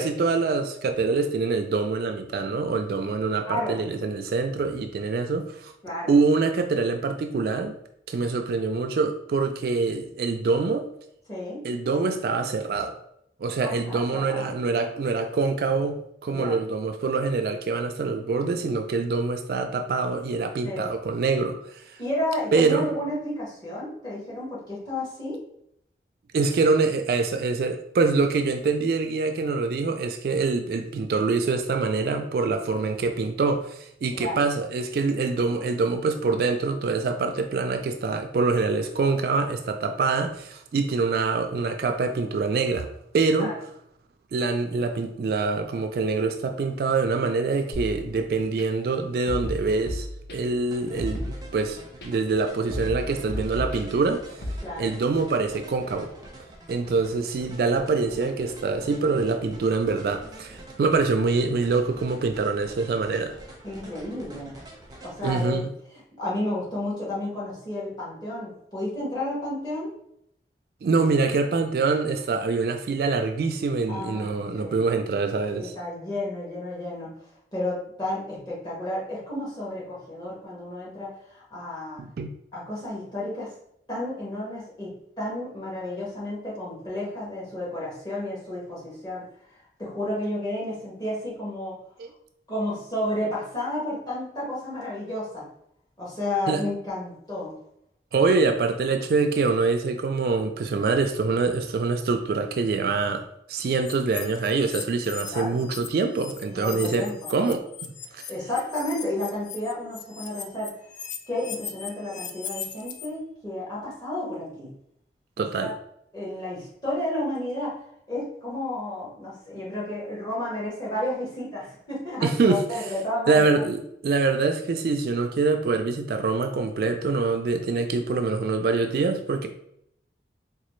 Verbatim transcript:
Casi todas las catedrales tienen el domo en la mitad, ¿no? O el domo en una parte de la iglesia en el centro y tienen eso. Claro. Hubo una catedral en particular que me sorprendió mucho porque el domo, sí. el domo estaba cerrado. O sea, el domo no era, no era, no era cóncavo como los domos por lo general que van hasta los bordes, sino que el domo estaba tapado y era pintado sí. con negro. ¿Y era, Pero, alguna explicación? ¿Te dijeron por qué estaba así? Es que era un, es, es, pues lo que yo entendí del guía que nos lo dijo es que el, el pintor lo hizo de esta manera por la forma en que pintó. ¿Y qué pasa? Es que el, el, domo, el domo pues por dentro, toda esa parte plana que está por lo general es cóncava, está tapada y tiene una, una capa de pintura negra. Pero la, la, la, como que el negro está pintado de una manera de que dependiendo de donde ves el, el pues desde la posición en la que estás viendo la pintura, el domo parece cóncavo. Entonces sí, da la apariencia de que está así, pero es la pintura en verdad. Me pareció muy, muy loco cómo pintaron eso de esa manera. Increíble. O sea, uh-huh. a mí me gustó mucho, también conocí el Panteón. ¿Pudiste entrar al Panteón? No, mira que al Panteón está, había una fila larguísima y, ah, y no, no pudimos entrar esa vez. Está lleno, lleno, lleno. Pero tan espectacular. Es como sobrecogedor cuando uno entra a, a cosas históricas tan enormes y tan maravillosamente complejas en su decoración y en su disposición. Te juro que yo quedé y me sentí así como, como sobrepasada por tanta cosa maravillosa. O sea, me encantó. Obvio, y aparte el hecho de que uno dice como, pues madre, esto es una, esto es una estructura que lleva cientos de años ahí, o sea, eso lo hicieron hace claro. mucho tiempo. Entonces uno dice, ¿cómo? Exactamente, y la cantidad, uno se pone a pensar, qué impresionante la cantidad de gente que ha pasado por aquí. Total. En la historia de la humanidad es como, no sé, yo creo que Roma merece varias visitas. la, ver, la verdad es que sí, si uno quiere poder visitar Roma completo, uno de, tiene que ir por lo menos unos varios días, porque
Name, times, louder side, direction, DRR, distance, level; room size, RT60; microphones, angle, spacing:
voice 1, 0.0-5.7 6.1-7.8 8.1-10.9 11.6-13.0 13.4-22.0 22.5-22.9 26.3-42.9 43.1-43.5 44.3-51.8 52.0-54.2 54.8-56.1 56.7-63.3 65.2-65.7 70.8-75.7 82.0-82.3 92.0-92.1 96.5-96.6 98.1-103.2 103.5-108.3 115.4-115.7 122.2-122.6 123.3-129.5, right 4 dB, 60° right, 7 dB, 0.3 m, -25 dB
voice 2, 3.4-3.8 5.8-6.1 11.3-11.6 13.6-14.6 16.3-16.6 20.6-20.9 22.0-25.4 34.1-34.4 43.4-43.5 54.6-54.9 63.6-64.5 65.0-65.6 66.2-69.9 73.9-74.8 75.6-77.1 77.5-82.0 82.5-83.5 83.9-89.2 89.5-91.7 92.5-95.4 96.0-97.5 105.3-105.6 106.5-107.4 108.1-110.7 111.3-114.7 115.4-115.7 116.1-117.8 118.1-123.6, left 1 dB, 25° left, -7 dB, 1.4 m, -32 dB
sound 1, 47.7-48.6 49.3-50.6 51.0-52.1 52.7-54.6, left 1 dB, 65° left, 0.7 m, -34 dB
sound 2, 50.7-65.6, right 1 dB, 20° right, 0.6 m, -46 dB
sound 3, 103.8-105.9 106.1-113.1, left 7 dB, 45° left, 0.3 m, -38 dB
3.9 x 2.3 x 3.1 m, 0.73 s
head